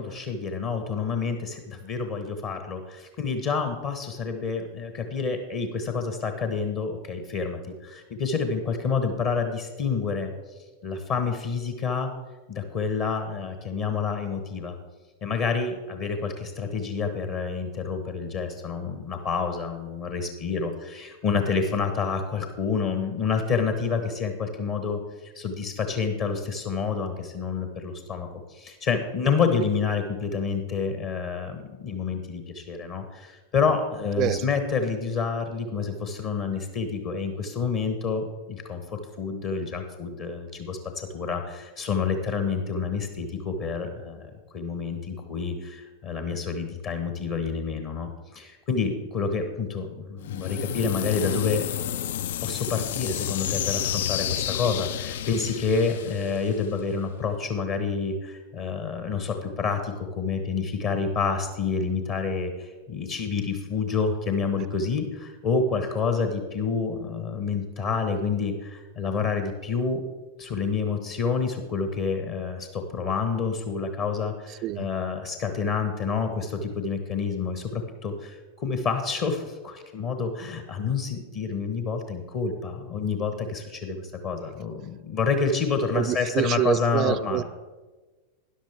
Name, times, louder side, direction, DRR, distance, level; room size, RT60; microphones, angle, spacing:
voice 1, 0.0-10.3 10.8-12.1 12.5-14.8 15.2-51.7 52.4-70.0 70.4-87.4, left 5 dB, 40° left, 6 dB, 1.1 m, -28 dB
sound 1, 50.2-57.1, left 11 dB, 55° left, 0.3 m, -31 dB
voice 2, 85.9-87.4, right 13 dB, 35° right, 16 dB, 0.4 m, -26 dB
13.0 x 10.5 x 3.4 m, 1.3 s
figure-of-eight pair, 90°, 0 cm